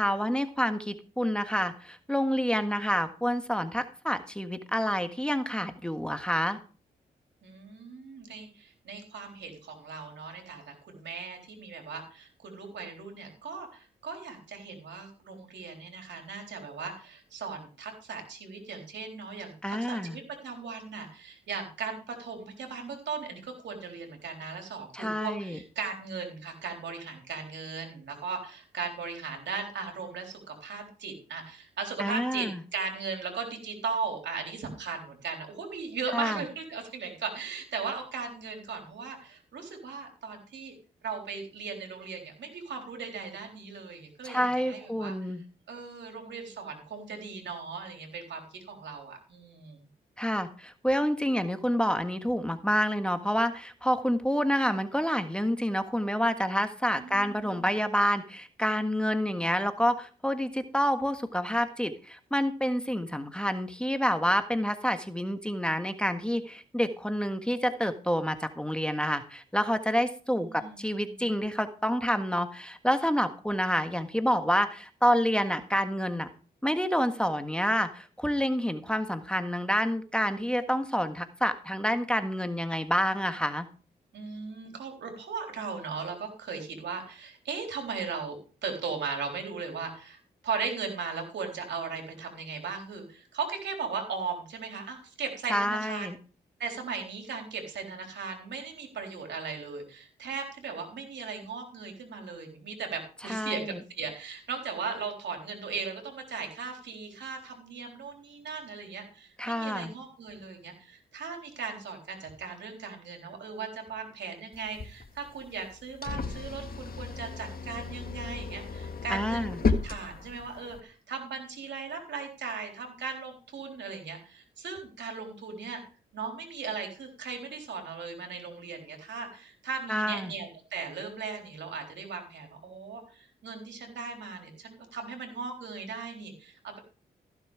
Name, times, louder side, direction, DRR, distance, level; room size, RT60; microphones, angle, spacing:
voice 1, 0.0-6.6 19.6-20.2 24.9-25.6 32.0-32.6 36.1-36.4 44.2-45.4 50.2-76.3 76.6-83.7 95.5-96.2 103.3-103.8 109.4-109.9 119.1-119.6 129.9-130.3, equal, 5° left, 8 dB, 1.5 m, -28 dB
voice 2, 7.4-40.7 41.0-45.4 45.7-49.9 57.0-57.8 70.3-71.3 84.1-96.1 96.6-125.8 126.1-136.8, right 5 dB, 75° right, 3 dB, 3.7 m, -38 dB
sound 1, 114.5-120.8, left 4 dB, 55° left, 1.6 m, -34 dB
15.0 x 7.1 x 4.9 m, 0.39 s
supercardioid pair, 40°, 19 cm